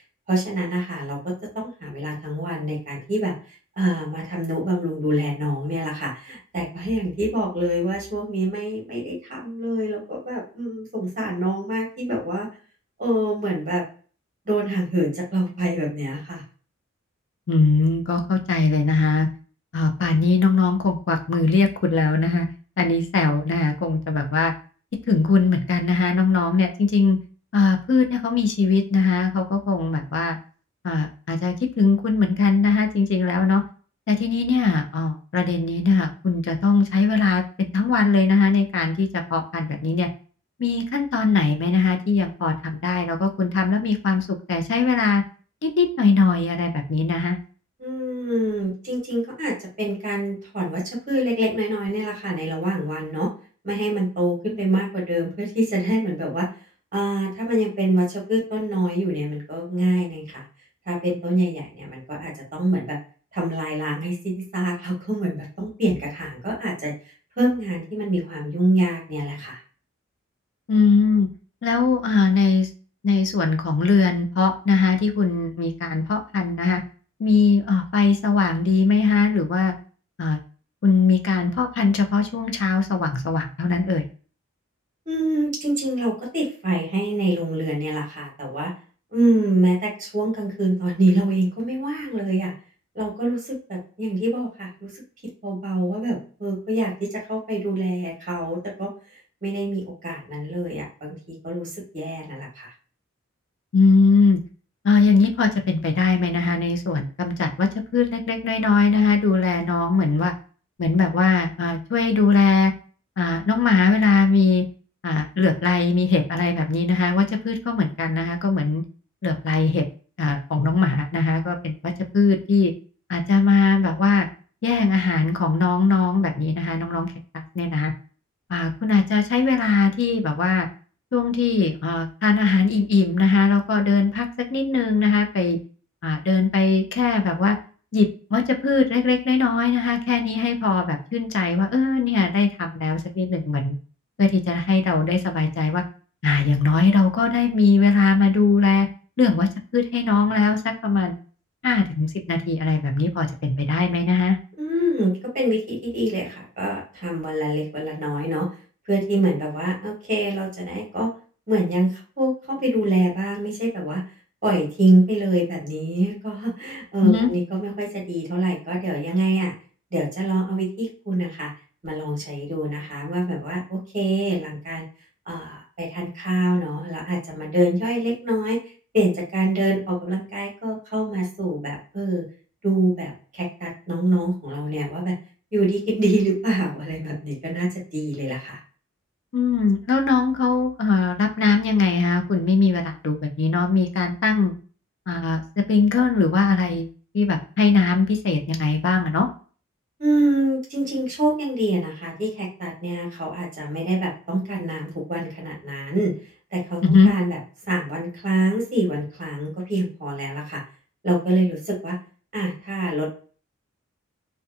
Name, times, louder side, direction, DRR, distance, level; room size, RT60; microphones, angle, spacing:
voice 1, 0.3-3.3 3.8-12.5 13.0-13.8 14.5-16.4 47.8-53.3 53.6-56.5 56.9-60.4 60.9-63.0 63.3-66.9 67.4-69.6 85.1-88.7 89.1-92.5 92.9-94.9 95.4-98.9 99.4-102.7 154.6-158.5 158.9-161.1 161.5-164.0 164.4-169.5 169.9-171.5 171.8-174.8 175.3-178.6 178.9-182.2 182.6-185.1 185.5-188.6 200.0-206.1 206.5-207.4 207.7-210.6 211.0-212.0 212.3-213.1, right 1 dB, 40° right, -1 dB, 1.1 m, -25 dB
voice 2, 17.5-19.3 19.7-22.5 22.8-24.5 25.1-27.2 27.5-30.4 30.8-33.6 34.1-40.1 40.6-45.2 45.6-47.4 70.7-71.3 71.6-72.7 73.0-76.8 77.2-79.7 80.2-80.4 80.8-84.1 103.7-104.4 104.8-110.3 110.8-112.7 113.2-114.6 115.0-118.8 119.2-119.8 120.2-122.7 123.1-124.3 124.6-127.9 128.5-130.7 131.1-135.6 136.0-137.6 137.9-143.8 144.2-145.8 146.2-148.9 149.2-151.1 151.6-154.4 167.0-167.3 189.3-194.5 195.1-195.4 195.7-196.9 197.1-199.3 206.8-207.1, left 4 dB, 60° left, 6 dB, 0.4 m, -20 dB
2.7 x 2.2 x 2.3 m, 0.38 s
head